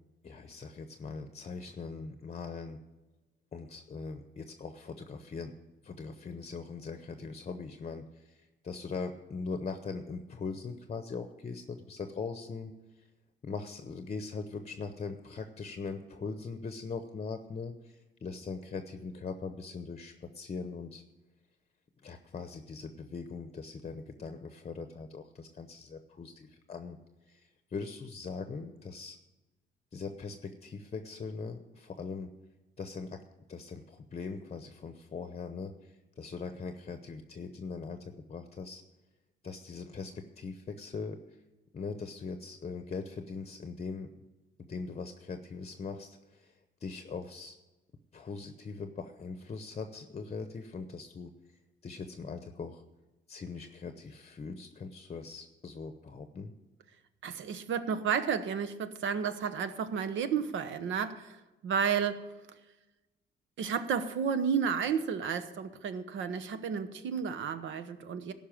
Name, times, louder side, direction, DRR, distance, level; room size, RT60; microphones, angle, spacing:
voice 1, 0.2-2.8 3.5-5.5 5.8-12.7 13.0-13.1 13.4-21.0 22.0-27.0 27.3-29.2 29.9-32.3 32.8-33.2 33.5-38.8 39.4-41.4 41.7-44.1 44.6-47.6 48.1-51.3 51.8-52.8 53.3-56.5, left 4 dB, 35° left, 8 dB, 0.8 m, -41 dB
voice 2, 57.2-61.4 61.6-62.3 63.6-68.3, right 7 dB, 75° right, 11 dB, 0.9 m, -32 dB
13.5 x 5.5 x 8.9 m, 1.1 s
cardioid pair, 90°, 20 cm